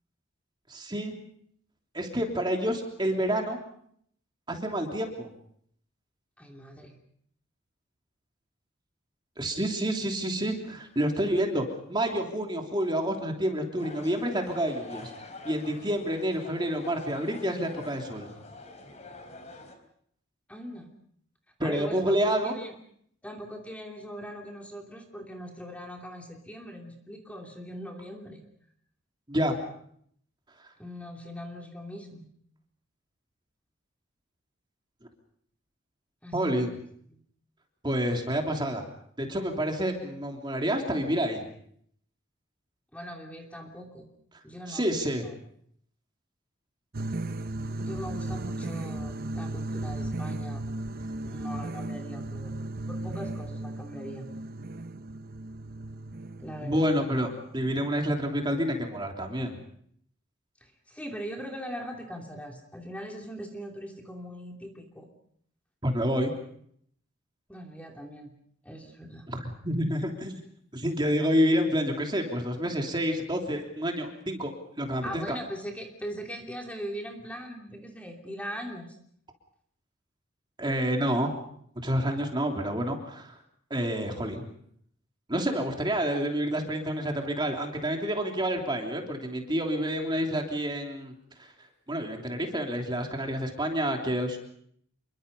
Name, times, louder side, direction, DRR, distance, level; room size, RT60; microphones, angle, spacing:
voice 1, 0.7-1.1 1.9-3.6 4.5-5.3 9.4-11.6 11.9-15.1 15.4-18.3 21.6-22.5 29.3-29.6 36.3-36.7 37.8-38.8 39.2-41.4 44.7-45.2 56.6-59.6 65.8-66.3 69.3-70.4 70.7-75.4 80.6-81.3 81.8-83.4 83.7-84.4 85.3-91.1 91.4-91.5 91.9-94.4, equal, 25° right, 2 dB, 3.2 m, -28 dB
voice 2, 6.4-7.0 20.5-20.9 21.6-22.7 23.2-28.4 30.8-32.3 36.2-36.4 37.1-37.2 42.9-44.1 44.4-45.3 47.8-50.6 51.2-52.5 52.9-54.3 56.4-56.9 60.6-65.1 67.5-68.3 68.6-69.3 75.0-79.0, equal, 5° left, 1 dB, 2.9 m, -40 dB
sound 1, 13.8-19.8, left 2 dB, 35° left, 4.3 m, -46 dB
sound 2, 46.9-57.9, right 2 dB, 50° right, 0.9 m, -36 dB
28.0 x 23.5 x 5.5 m, 0.66 s
head